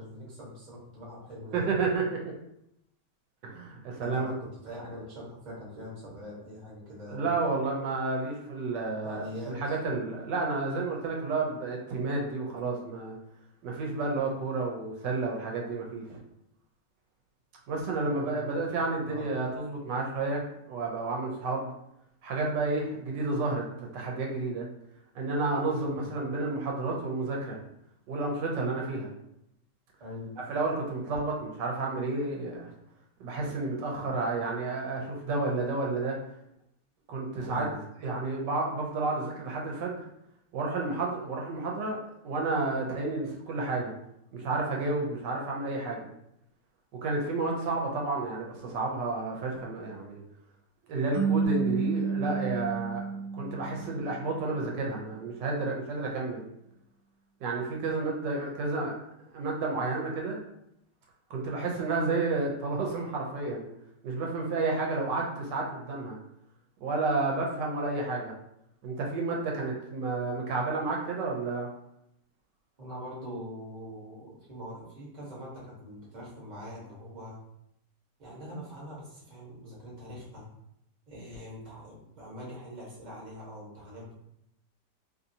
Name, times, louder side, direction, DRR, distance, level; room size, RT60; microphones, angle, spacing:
voice 1, 0.0-1.7 4.0-7.3 9.0-9.8 18.0-18.6 19.0-19.2 25.8-26.1 30.0-30.3 37.4-37.7 72.8-77.4 78.2-80.4 81.1-84.1, equal, 30° right, -5 dB, 1.0 m, -43 dB
voice 2, 1.5-2.2 3.4-4.3 7.1-9.2 9.6-13.2 13.6-16.2 17.7-21.7 22.2-24.6 25.1-27.6 28.1-29.1 30.5-32.7 33.2-36.2 37.1-37.7 38.0-40.0 40.5-42.0 42.2-43.9 44.3-46.1 47.0-50.2 50.9-53.0 53.3-56.5 57.4-58.9 59.3-60.4 61.3-63.7 64.0-66.2 66.8-68.3 68.8-71.7, right 3 dB, 85° right, -1 dB, 1.3 m, -31 dB
sound 1, 51.1-54.3, right 5 dB, 65° right, 0.9 m, -30 dB
3.0 x 2.7 x 2.6 m, 0.78 s
omnidirectional pair, 1.9 m